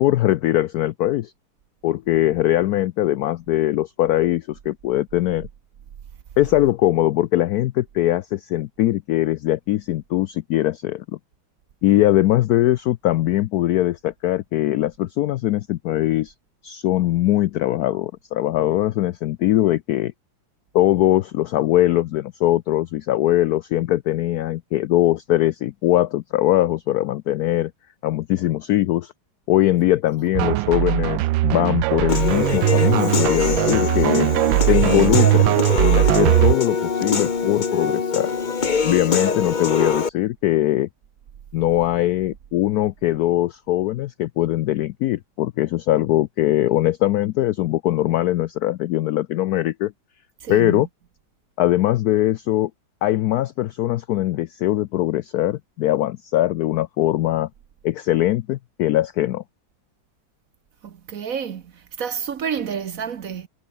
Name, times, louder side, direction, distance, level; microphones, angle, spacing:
voice 1, 0.0-1.3 1.8-5.5 6.4-11.0 11.8-16.3 16.6-20.1 20.7-27.7 28.0-29.1 29.5-34.3 34.6-38.3 38.8-40.9 41.5-49.9 50.5-50.9 51.6-52.7 53.0-57.5 57.8-59.4, left 14 dB, 85° left, 0.8 m, -21 dB
sound 1, 30.3-36.5, right 17 dB, 75° right, 1.2 m, -19 dB
Human voice / Piano, 32.1-40.1, left 5 dB, 35° left, 0.8 m, -24 dB
voice 2, 50.4-50.9 60.8-61.7 62.0-63.5, right 7 dB, 50° right, 1.2 m, -29 dB
omnidirectional pair, 2.2 m